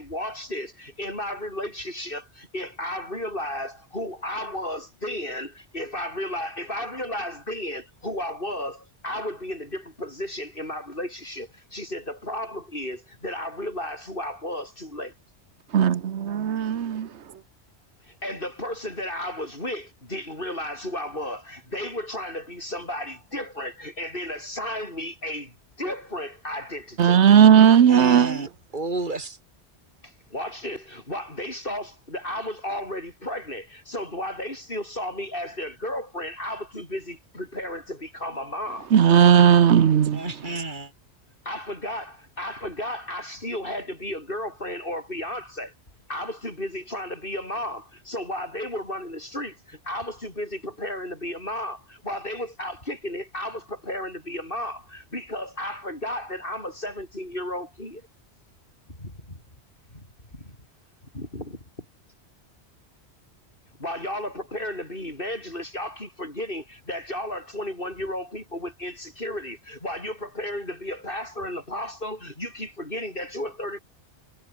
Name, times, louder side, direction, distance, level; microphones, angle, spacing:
voice 1, 0.0-15.1 18.2-27.2 30.0-38.9 41.5-45.7 46.1-58.0 59.0-59.1 59.9-60.1 60.3-60.6 61.1-61.6 63.8-73.8, left 1 dB, 50° left, 8.0 m, -33 dB
voice 2, 16.4-16.8 27.0-28.3 38.9-40.2, right 8 dB, 80° right, 1.2 m, -15 dB
voice 3, 27.9-29.4 40.1-40.9, right 2 dB, 45° right, 3.5 m, -31 dB
omnidirectional pair, 1.2 m